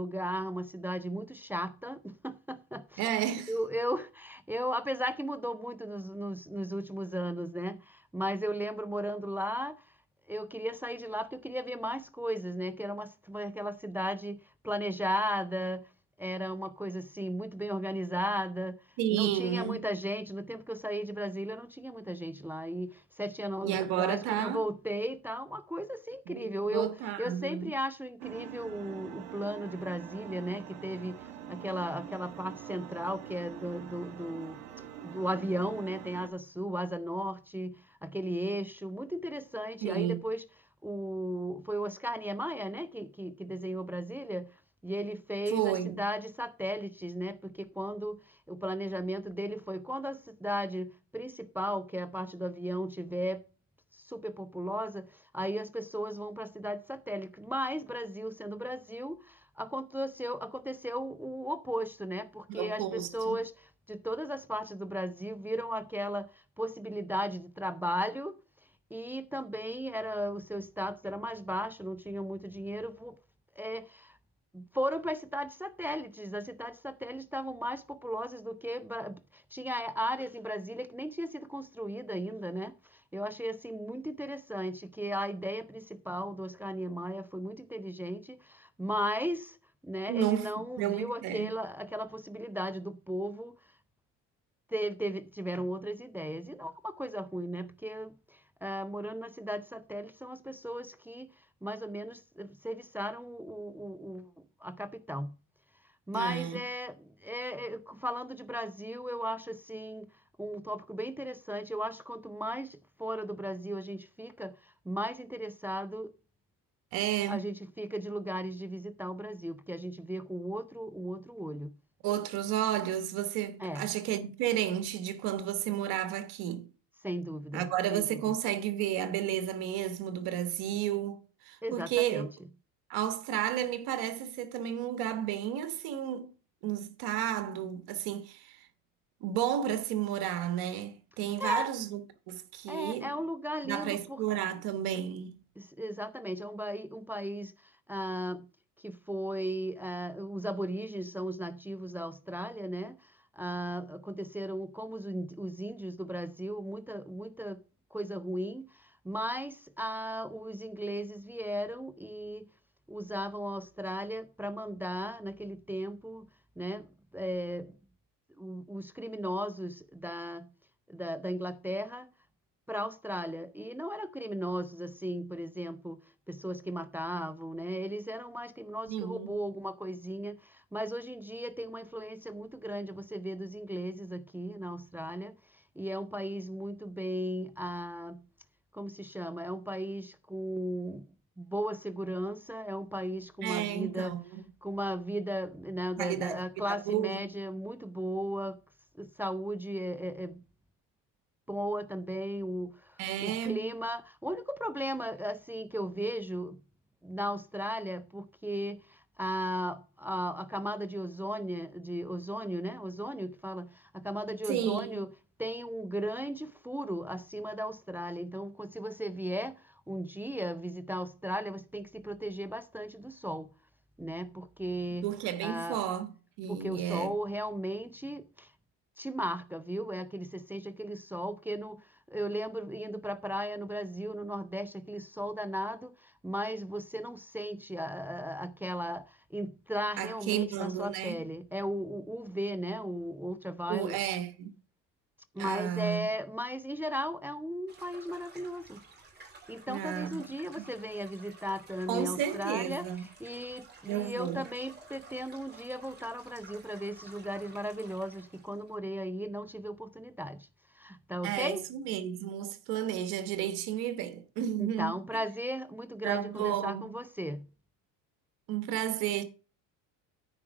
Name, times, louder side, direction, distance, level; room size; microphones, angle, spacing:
voice 1, 0.0-3.0 3.5-9.8 10.3-15.9 16.2-18.8 19.1-26.9 27.2-34.6 35.0-40.4 40.8-44.5 44.8-53.4 53.9-63.5 63.9-68.4 68.9-73.2 73.6-74.2 74.5-89.6 89.8-93.6 94.7-101.3 101.6-104.3 104.6-105.3 106.1-110.1 110.4-116.1 117.3-121.8 123.6-123.9 127.0-128.2 131.6-132.3 141.4-141.7 142.7-144.2 145.6-148.5 148.8-157.6 157.9-162.5 162.9-166.3 166.6-166.9 167.1-167.8 168.4-170.5 170.9-172.1 172.7-176.0 176.3-188.3 188.7-194.2 194.6-198.6 199.0-200.4 201.5-206.6 207.0-215.1 215.4-223.5 224.0-225.1 225.4-225.8 226.5-228.5 229.0-244.0 245.3-248.8 249.5-252.9 253.2-260.5 260.7-261.6 264.6-267.5, equal, 5° right, 0.4 m, -36 dB
voice 2, 3.0-3.5 19.0-19.8 23.6-24.6 26.3-27.7 39.8-40.2 45.5-46.0 62.5-63.4 90.1-91.5 106.1-106.6 116.9-117.4 122.0-126.7 127.5-132.3 132.9-136.3 136.6-138.7 139.2-142.0 142.3-143.2 143.6-145.4 178.9-179.3 193.4-194.4 196.0-196.4 196.7-197.2 203.0-203.7 214.5-214.9 225.0-227.1 240.0-241.2 243.7-244.5 245.4-246.0 249.7-250.3 250.6-250.7 251.9-253.0 253.9-254.4 261.2-264.9 266.0-266.9 268.5-269.2, right 11 dB, 70° right, 1.4 m, -32 dB
sound 1, 28.2-36.3, right 10 dB, 85° right, 1.6 m, -45 dB
sound 2, 247.7-258.7, right 3 dB, 25° right, 3.4 m, -53 dB
9.7 x 4.5 x 6.2 m
cardioid pair, 110°, 38 cm